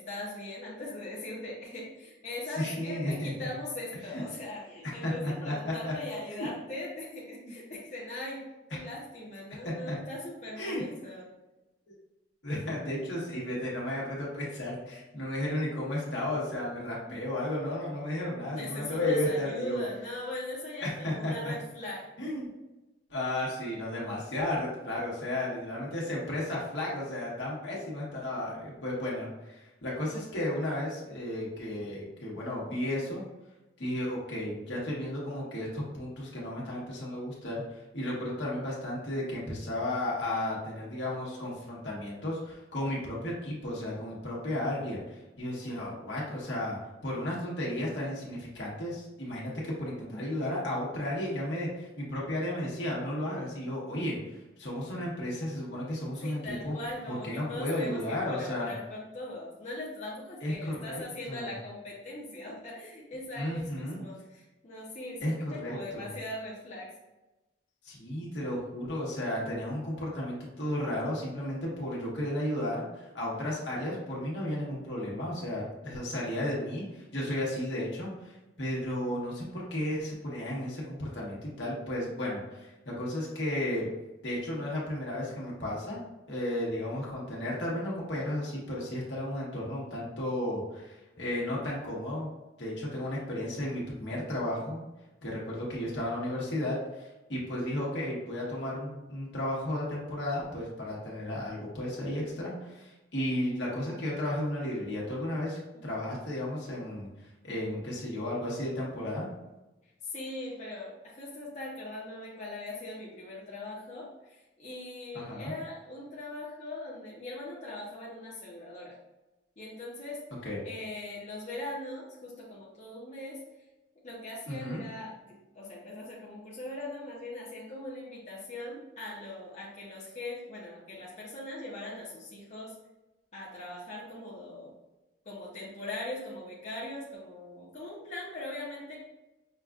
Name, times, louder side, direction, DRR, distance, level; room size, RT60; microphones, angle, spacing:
voice 1, 0.0-8.4 8.7-11.3 18.5-22.0 56.2-66.9 105.7-105.8 110.0-118.9 119.6-120.2 120.6-123.4 124.0-132.7 133.3-134.7 135.3-139.0, left 1 dB, 40° left, -6 dB, 0.8 m, -40 dB
voice 2, 2.6-3.5 4.1-4.2 4.8-5.5 5.9-6.0 6.4-6.5 9.9-10.0 10.6-10.8 11.9-12.0 12.4-19.8 20.8-21.5 22.2-22.5 23.1-33.2 33.8-54.2 54.6-56.7 57.1-58.7 60.4-61.5 63.4-64.0 65.2-66.1 67.8-83.9 84.2-86.0 86.3-92.3 92.6-94.8 95.2-107.1 107.4-109.3 115.1-115.5 120.4-120.6 124.5-124.8, left 1 dB, 75° left, -5 dB, 1.3 m, -34 dB
5.7 x 2.4 x 2.4 m, 1.0 s
head